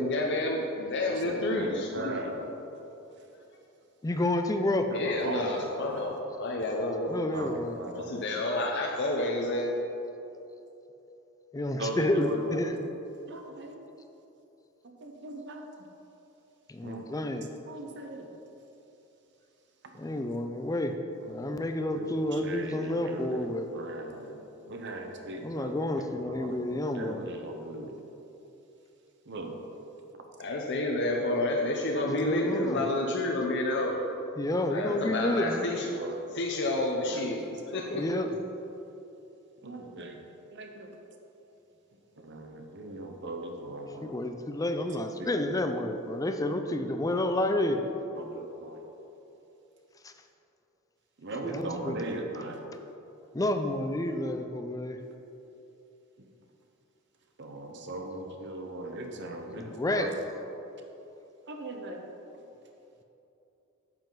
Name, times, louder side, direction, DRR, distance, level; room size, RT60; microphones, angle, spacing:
voice 1, 0.0-2.2 4.9-7.1 7.9-9.7 30.4-34.0 34.7-35.9 36.3-38.0, left 1 dB, 55° left, 0 dB, 0.7 m, -30 dB
voice 2, 1.1-2.5 4.9-6.0 7.3-8.2 11.8-12.6 13.3-13.8 15.0-15.6 16.8-17.1 17.6-18.3 21.2-21.6 21.9-28.0 29.3-29.6 31.9-32.1 34.5-34.7 35.0-35.2 35.8-36.3 37.1-37.4 39.6-40.2 40.5-40.9 42.2-44.1 45.2-45.4 48.1-48.8 51.2-52.7 57.4-60.1 61.5-62.0, right 2 dB, 55° right, 3 dB, 0.9 m, -39 dB
voice 3, 4.0-4.9 6.9-7.8 11.5-12.8 16.7-17.5 19.9-20.9 21.3-23.7 25.4-27.2 32.1-32.8 34.4-35.7 37.9-38.3 44.0-47.9 50.0-50.1 51.4-52.0 53.3-55.0 59.5-60.1, left 1 dB, 15° left, 6 dB, 0.4 m, -30 dB
9.0 x 7.6 x 3.9 m, 2.9 s
head